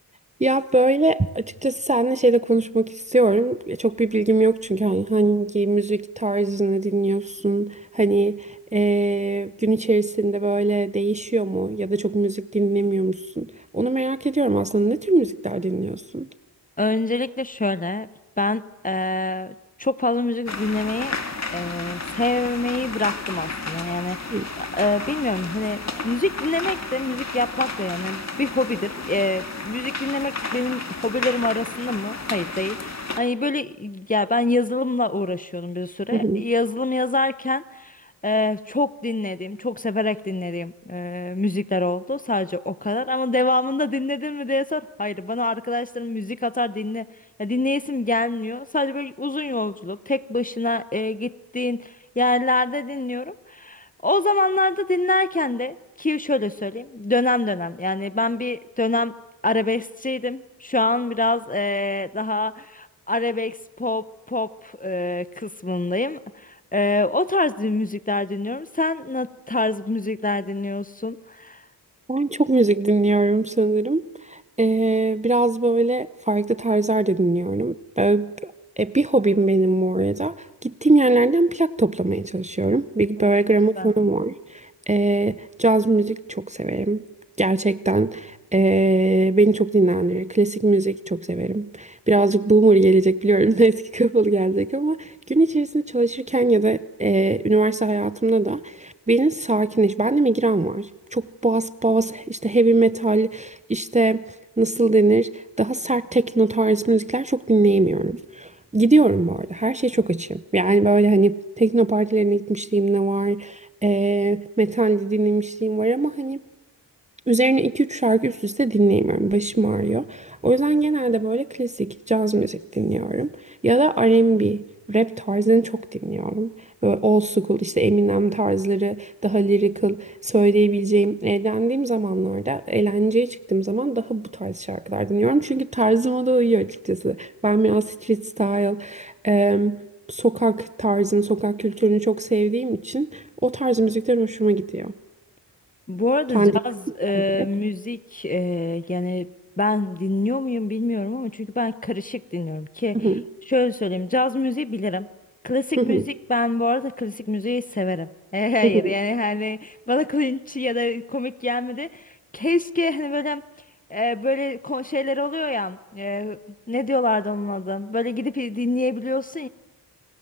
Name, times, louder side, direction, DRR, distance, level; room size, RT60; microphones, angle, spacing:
voice 1, 0.4-16.3 24.3-24.5 36.1-36.5 72.1-74.0 74.3-78.5 78.8-80.4 80.6-87.0 87.4-104.2 104.6-116.4 117.3-124.6 124.9-126.5 126.8-139.8 140.1-144.9 146.3-146.6 147.1-147.5 152.9-153.2 155.8-156.1 158.6-158.9, right 2 dB, 15° right, 16 dB, 0.8 m, -21 dB
voice 2, 16.8-18.1 18.4-21.1 21.5-47.0 47.4-59.1 59.4-71.6 83.8-83.9 145.9-149.3 149.6-153.0 153.5-155.1 155.4-162.0 162.3-163.4 163.9-166.4 166.7-169.5, left 2 dB, 20° left, 17 dB, 1.0 m, -25 dB
sound 1, 20.5-33.2, left 3 dB, 40° left, 2.7 m, -32 dB
28.5 x 25.0 x 7.7 m, 1.1 s
wide cardioid pair, 70°, 42 cm